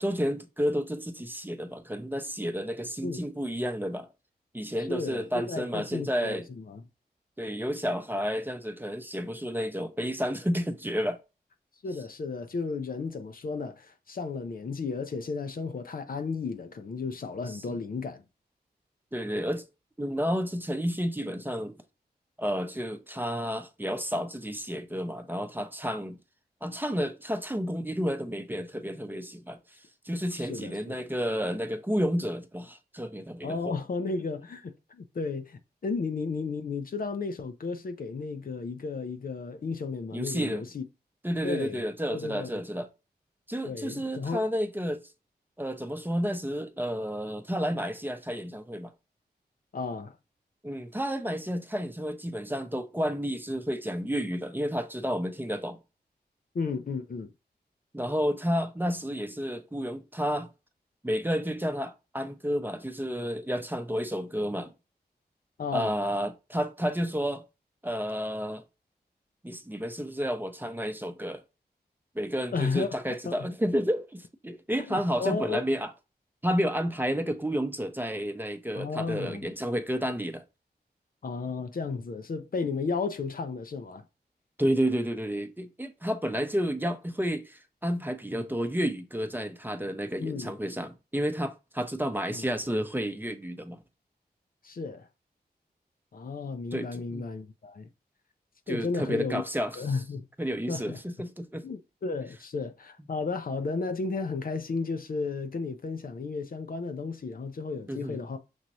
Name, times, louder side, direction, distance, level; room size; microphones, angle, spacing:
voice 1, 0.0-4.1 4.5-6.4 7.4-11.2 17.5-17.8 19.1-19.6 20.0-21.8 22.4-26.2 26.6-29.6 30.0-33.8 40.1-40.6 41.2-42.9 43.5-45.0 45.6-48.9 50.6-55.8 57.9-60.5 61.0-64.7 65.7-67.4 67.8-68.6 69.4-71.4 72.1-75.9 76.4-80.4 84.6-93.8 96.7-97.2 98.7-100.0 100.4-101.6 107.9-108.2, equal, 10° right, 0.7 m, -31 dB
voice 2, 4.8-6.8 11.8-18.2 30.4-31.0 33.4-40.8 41.4-41.8 42.1-42.6 43.6-44.4 49.7-50.2 56.5-57.3 65.6-65.9 72.5-72.9 73.2-73.5 74.8-75.6 78.8-79.5 81.2-84.0 90.2-90.5 92.3-92.5 94.6-95.1 96.1-97.9 98.7-99.4 99.8-100.3 100.7-101.0 101.6-108.4, left 4 dB, 55° left, 0.6 m, -33 dB
6.2 x 2.9 x 2.7 m
cardioid pair, 50°, 17 cm